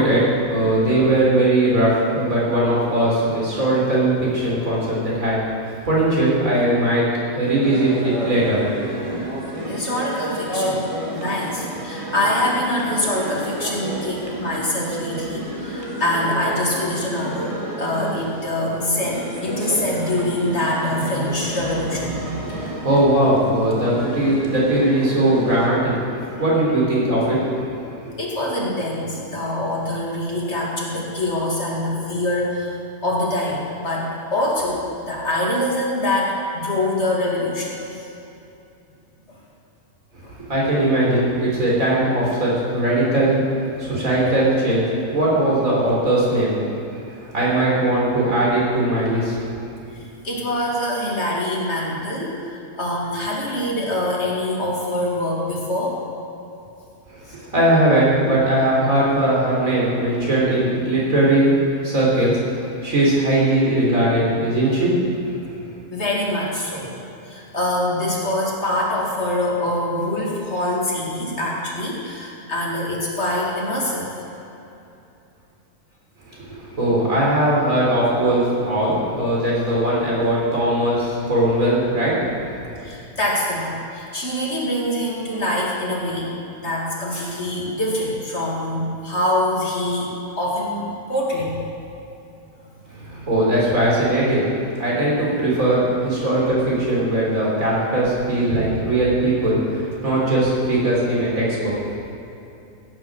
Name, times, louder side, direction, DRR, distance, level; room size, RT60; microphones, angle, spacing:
voice 1, 0.0-8.6 22.4-27.4 40.5-43.5 43.8-46.6 46.9-49.4 57.3-61.5 61.8-64.9 76.3-82.6 93.0-101.8, right 1 dB, 70° right, -6 dB, 4.3 m, -19 dB
sound 1, 7.6-25.7, right 1 dB, 25° right, 2.0 m, -30 dB
voice 2, 9.7-10.9 11.1-22.6 28.2-32.7 33.0-38.1 39.3-39.4 40.2-40.3 50.2-56.0 57.4-57.5 65.9-66.9 67.2-74.1 82.8-86.3 86.6-90.1 90.4-91.6 92.7-93.3 98.5-98.6, left 1 dB, 50° left, -4 dB, 2.7 m, -24 dB
16.5 x 9.2 x 6.3 m, 2.8 s
omnidirectional pair, 1.5 m